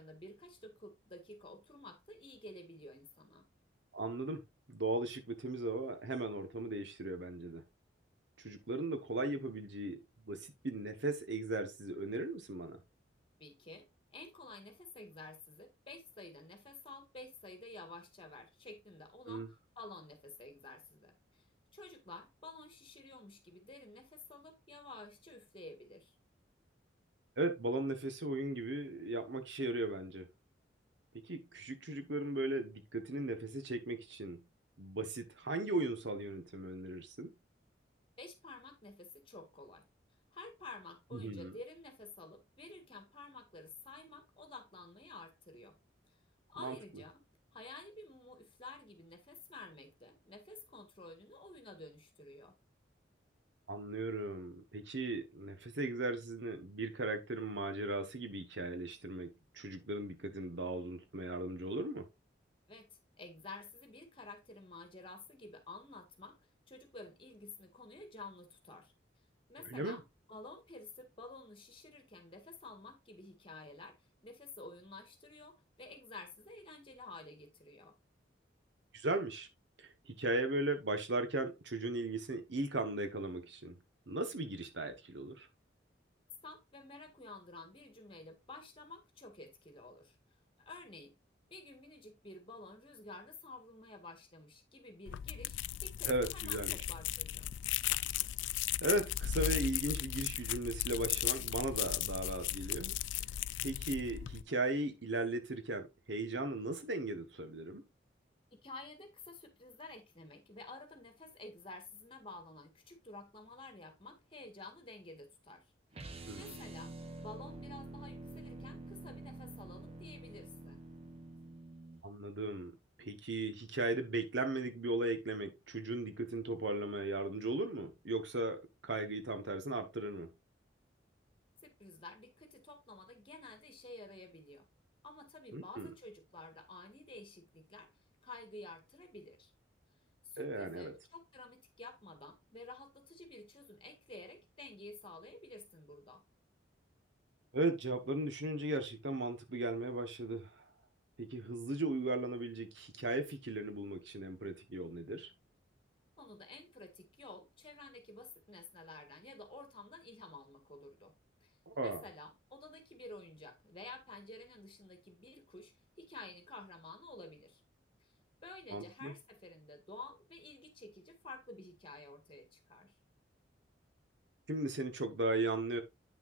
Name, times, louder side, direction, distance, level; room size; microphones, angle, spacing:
voice 1, 0.0-3.4 13.4-21.5 21.7-26.1 38.2-39.8 40.3-45.8 46.5-47.2 47.5-52.6 62.7-66.4 66.7-68.9 69.5-70.0 70.3-74.0 74.2-78.0 86.4-90.2 90.6-91.2 91.5-97.6 108.5-115.7 116.3-116.9 117.2-120.8 131.6-134.7 135.0-137.9 138.2-139.5 140.3-146.2 156.2-161.2 161.4-167.6 168.0-168.1 168.4-172.9, left 2 dB, 30° left, 1.8 m, -52 dB
voice 2, 3.9-4.4 4.7-7.6 8.4-10.0 10.3-12.8 19.3-19.5 27.4-30.3 31.2-34.4 34.8-37.3 41.1-41.5 46.6-46.8 53.7-62.1 69.7-70.0 78.9-79.5 79.8-79.9 80.2-83.8 84.1-85.5 96.1-96.8 98.8-102.9 103.6-107.8 116.2-116.6 122.0-130.3 135.5-135.9 140.4-140.9 147.5-150.6 151.2-155.3 161.7-162.0 168.7-169.1 174.5-175.8, right 2 dB, 75° right, 1.2 m, -37 dB
sound 1, 95.1-104.4, left 12 dB, 85° left, 0.3 m, -36 dB
sound 2, 115.9-122.0, right 2 dB, 35° right, 0.8 m, -48 dB
9.1 x 6.1 x 2.5 m
head